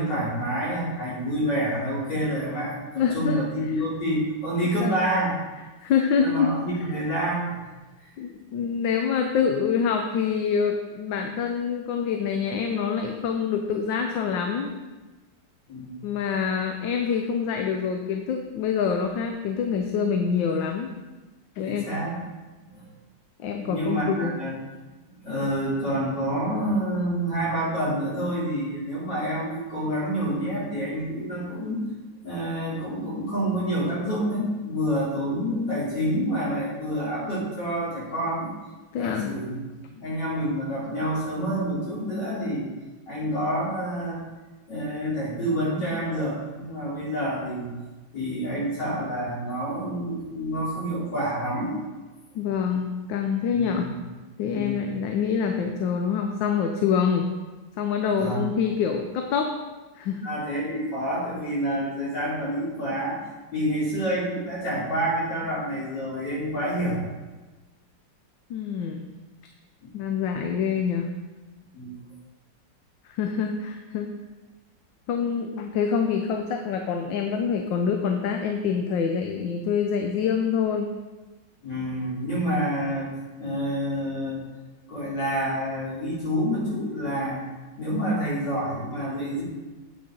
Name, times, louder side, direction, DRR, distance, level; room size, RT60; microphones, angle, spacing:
voice 1, 0.0-2.8 3.1-5.4 6.2-7.4 15.7-15.9 21.6-22.2 22.6-22.9 23.6-24.6 25.1-31.8 32.2-38.5 39.0-39.5 39.9-42.7 43.1-44.2 44.7-47.7 48.1-51.8 53.5-53.9 54.5-54.8 58.2-58.4 60.2-63.2 63.5-67.0 69.8-69.9 71.7-72.0 81.6-83.1 83.4-84.4 84.9-87.4 87.8-89.4, equal, 60° left, -8 dB, 4.2 m, -28 dB
voice 2, 3.0-3.4 4.8-4.9 5.8-6.5 8.2-14.7 16.0-20.9 21.6-21.9 23.4-24.3 38.9-39.3 52.3-53.9 54.4-57.3 57.8-59.6 60.0-60.3 68.5-69.1 69.9-71.1 73.1-74.1 75.1-80.9, left 6 dB, 80° left, 4 dB, 1.4 m, -26 dB
8.5 x 6.4 x 5.2 m, 1.2 s
omnidirectional pair, 2.0 m